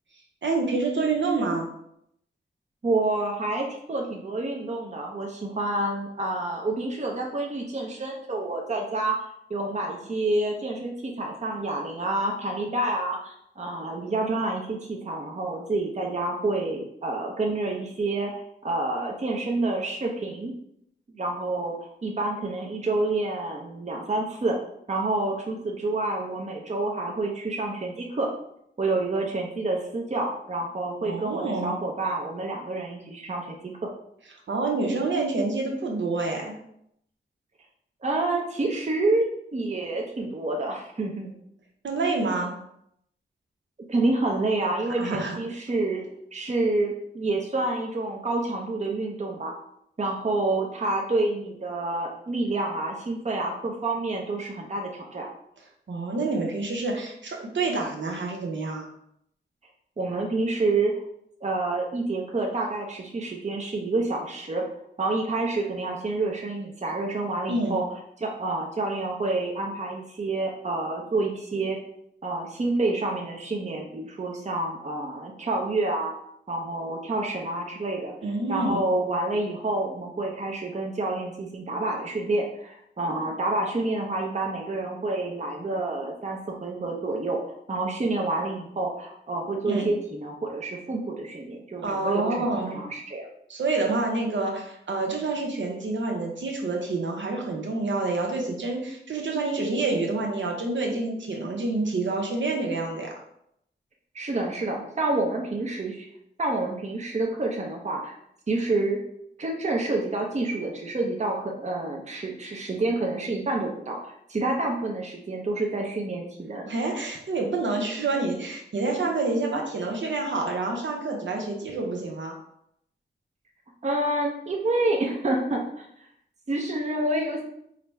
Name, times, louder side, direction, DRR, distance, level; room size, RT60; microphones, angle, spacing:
voice 1, 0.4-1.7 31.0-31.8 34.5-36.6 41.8-42.5 45.0-45.4 55.9-58.9 67.5-67.8 78.2-78.8 89.6-89.9 91.8-92.8 93.5-103.1 116.7-122.4, right 3 dB, 80° right, 1 dB, 0.8 m, -27 dB
voice 2, 2.8-9.1 9.5-20.5 21.1-24.6 24.9-28.3 28.8-33.9 38.0-41.3 43.9-46.0 46.3-49.5 50.0-55.3 60.0-60.9 61.4-64.7 65.0-67.9 68.2-71.8 72.2-76.1 76.5-78.1 78.5-92.4 92.6-93.3 104.1-106.1 106.4-108.2 108.5-109.0 109.4-116.7 123.8-125.9 126.5-127.4, right 2 dB, 40° right, 0 dB, 0.7 m, -28 dB
3.8 x 2.1 x 4.4 m, 0.74 s
cardioid pair, 50°, 19 cm